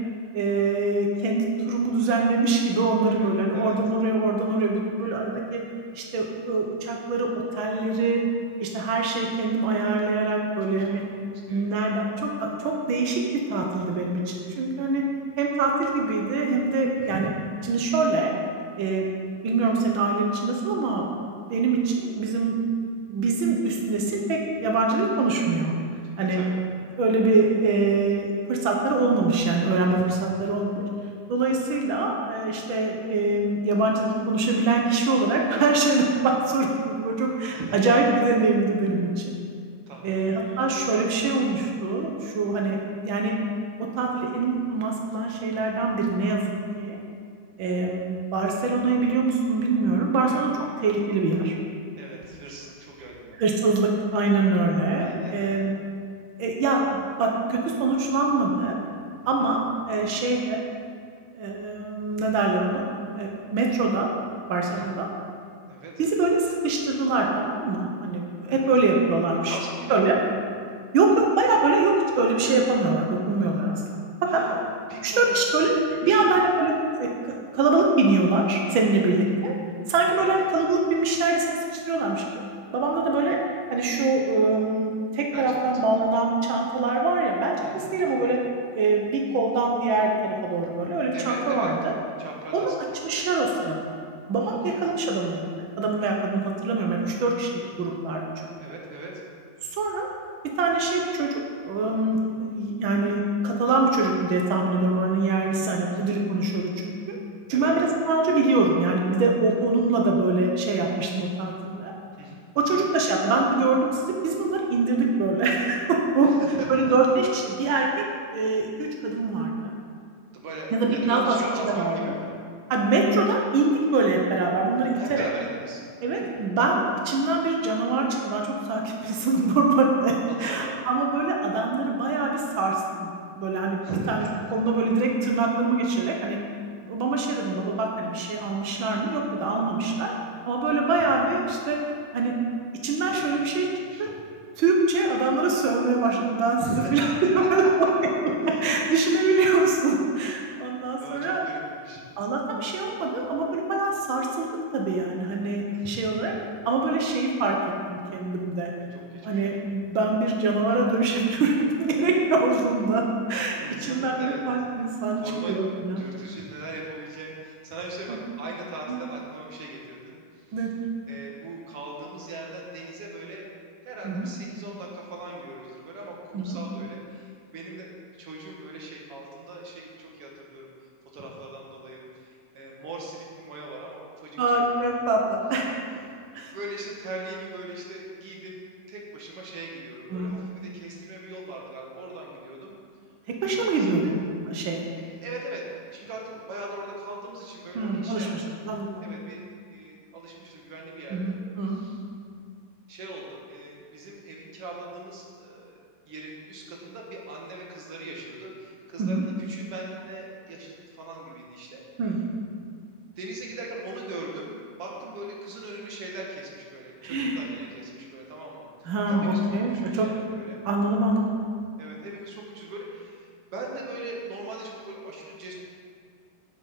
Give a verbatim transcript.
eee, kendi turumu düzenlemiş gibi onları böyle hani oradan oraya, oradan oraya bir böyle aradaki işte ı uçakları, otelleri, işte her şeyi kendim ayarlayarak böyle hani nereden çok a çok değişik bir tatildi benim için. Çünkü hani hem tatil gibiydi hem de yani şimdi şöyle, eee, bilmiyorum senin ailen için nasıl ama benim için bizim bizim üst nesil pek yabancı dil konuşmuyor. Hani öyle bir, eee, fırsatları olmamış yani öğrenme fırsatları olmamış. Dolayısıyla, eee, işte, eee, yabancı dil konuşabilen kişi olarak her şeyden bahsediyorum. Bu çok acayip bir deneyimdi benim için. Eee, hatta şöyle bir şey olmuştu. Şu hani yani o tatili en unutulmaz kılan şeylerden biri ne yazık ki, eee, Barcelona'yı biliyor musun bilmiyorum. Barcelona çok tehlikeli bir yer. Evet, hırsızlık çok yaygın. Hırsızlık, aynen öyle. Eee, e, ya bak kötü sonuçlanmadı ama, eee, şeyde, emm, ne derler ona, eee, metroda, Barcelona'da Evet. bizi böyle sıkıştırdılar, tamam mı? Hani hep öyle yapıyorlarmış. Gasp mı Şöyle yapıyorlar? Yok yok bayağı böyle yok hiç öyle bir şey yapamıyorlar, dokunmuyorlar asla. Fakat üç dört kişi böyle bir anda hani böyle, eee, ka kalabalık biniyorlar seninle birlikte. Sanki böyle hani kalabalık binmişler de seni sıkıştırıyorlarmış gibi. Babamda da böyle hani şu, ımm, tek Bence de taraftan bağlanan çantalar var ya, bel çantası değil ama böyle, eee, bir koldan diğer tarafa doğru böyle öyle bir Evet, çanta evet. vardı. Onu Çapraz. açmışlar o sırada. Babam yakalamış adamı tabii. Adamın veya kadını hatırlamıyorum. Yani üç dört kişilik gruplardı çünkü. Evet, evet. Sonra bir tane şey bir çocuk, ımm, yani Katalan bir çocuktu diye tahmin ediyorum. Oranın yerlisi hani bu dili konuşuyordu çünkü. Çünkü ben Evet. biraz Almanca biliyorum yani bir de o onunla da böyle şey yapmıştım o tatilde. Hı hı. O çocuk da şey yaptı, "Ben gördüm sizi." Biz bunları indirdik böyle. Böyle dört beş kişi, bir erkek, eee, iki üç kadın vardı. Böyle ya da bir daha metroda fazla kişi de çıkartmak gibi vardı. mi? Ha, metrodan indik böyle hep beraber bunları Hep iterek. beraber indiniz. Evet, ben içimden bir canavar çıktı. Ben çok sakin bir insanım normalde ama böyle adamları bayağı bir sarstım. Böyle hani bir tane çocuk koluna böyle direkt tırnaklarımı geçirerek hani babama şey dedim, "Baba bak hani bir şey almışlar mı?" "Yok" dedi, "Almamışlar." Ama böyle bayağı bir işte hani içimden şöyle bir şey çıktı. Türkçe adamlara sövmeye başladım. "Ben sizi" filan düşünebiliyor musun? Ondan A, çok sonra garipmiş. Allah'tan bir şey olmadı ama böyle bayağı sarsıldım tabii yani hani şey olarak ama böyle şeyi fark ettim kendimde. Çok Hani geçmiş olsun. ben bir canavara dönüşebiliyorum gerekli olduğunda. İçimden İnsanın bir evet, farklı insan normal çıkıyor filan. dürtüsü neler yapabileceğini Sana bir şey bak, aynı tatilden aklıma bir şey getirdin. Nedir? Eee, bu kaldığımız yerden denize böyle Hı herhâlde bir hı. sekiz on dakika falan yürüyoruzdur böyle ama Hı hı. kumsal böyle. Benim de çocuğum böyle şey altında şey çok iyi hatırlıyorum fotoğraflardan dolayı. Eee, mor simit bir mayo var ama ufacık bir şey. A, çok tatlı. Böyle işte terliğimi böyle işte giydim, tek başıma şeye gidiyorum Hı böyle hı. hafif bir de kestirme bir yol vardı galiba oradan gidiyordum. Tek başına mı geziyordun? A şeye Evet, evet. Çünkü artık bayağıdır orada kaldığımız için böyle hani Hımm, şey alışmışsın. yapmıştım. Anladım, Evet, anladım. bir, iii, alışmıştım, güvenli bir Hı hı. yerdi. Hı hı. Şey oldu, eee, bizim evi kiraladığımız, eee, yerin üst katında bir anne ve kızları yaşıyordu. Hı hı. Kızların da küçüğü benimle yaşıt falan gibiydi işte. Hımm. Denize giderken onu gördüm. Baktım böyle kızın önünü şeyler kesmiş böyle. Çocuklar yine kesmiş böyle, tamam mı? Ha, Hepimiz okay. korkmuşuz E, çok içeride böyle. Anladım, anladım. Evet, hepimiz çok küçüğüz böyle. Ben de böyle normalde çok böyle aşırı ces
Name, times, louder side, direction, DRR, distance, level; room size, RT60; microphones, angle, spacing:
voice 1, 0.3-5.6 5.9-7.3 7.5-8.2 8.6-11.0 11.5-13.2 13.5-15.0 15.4-17.3 17.7-18.3 18.8-21.0 21.5-22.5 23.1-25.7 26.2-26.4 26.9-30.8 31.3-39.3 40.0-43.3 44.0-46.5 46.8-47.0 47.6-50.5 50.8-51.5 53.4-55.7 56.4-58.8 59.3-59.6 59.9-60.6 61.3-62.9 63.1-64.1 64.5-65.1 66.0-69.6 69.9-70.2 70.9-73.7 74.3-74.4 75.0-79.5 79.9-82.2 82.7-83.4 83.7-88.4 88.7-91.9 92.5-92.7 93.0-94.0 94.3-98.6 99.6-100.1 100.6-101.3 101.6-107.2 107.5-111.9 112.5-116.3 116.7-118.0 118.3-119.7 120.7-122.0 122.7-125.3 126.0-130.1 130.4-133.1 133.4-134.2 134.5-136.4 136.8-140.1 140.4-141.8 142.1-142.3 142.8-143.7 144.0-144.1 144.6-147.6 148.6-151.4 152.2-156.4 156.6-157.6 157.9-158.7 159.2-163.0 163.3-166.0 168.1-168.2 170.5-170.8 174.0-174.3 176.3-176.6 184.4-185.7 186.3-186.5 190.1-190.4 193.4-194.9 197.7-199.1 201.1-201.8 209.0-209.2 212.0-212.2 217.0-217.4 218.8-220.1 220.6-221.4, right 3 dB, 70° right, 0 dB, 1.1 m, -24 dB
voice 2, 3.1-3.8 10.8-11.6 12.0-12.2 17.0-17.3 25.2-25.3 26.0-26.6 29.9-30.1 30.4-30.5 37.5-37.8 39.9-40.7 50.3-51.0 52.0-53.3 55.0-55.7 59.2-59.5 64.7-65.0 65.7-66.0 68.5-68.7 69.5-70.2 74.3-74.6 74.9-75.3 75.9-76.3 78.8-79.0 80.0-80.3 85.3-86.0 87.6-88.3 91.1-91.8 92.2-92.8 93.1-93.2 94.4-95.0 97.6-97.8 98.6-99.2 105.5-106.1 107.5-107.8 112.2-112.4 112.7-112.8 116.2-116.8 120.3-122.3 125.0-125.8 126.1-126.3 130.4-130.8 133.8-134.7 140.9-141.1 143.1-144.1 146.6-147.7 148.0-148.1 148.4-148.5 151.0-152.0 155.7-156.0 158.9-159.6 163.6-164.4 165.1-165.6 166.0-170.7 171.1-173.5 173.8-180.7 181.1-185.1 186.1-186.2 186.5-188.6 188.9-192.8 193.4-194.2 194.9-198.4 199.0-202.0 202.9-205.8 206.1-212.2 213.2-214.5 214.8-220.6 221.8-225.5, right 2 dB, 55° right, -2 dB, 2.1 m, -39 dB
8.9 x 8.4 x 5.7 m, 2.2 s
omnidirectional pair, 3.7 m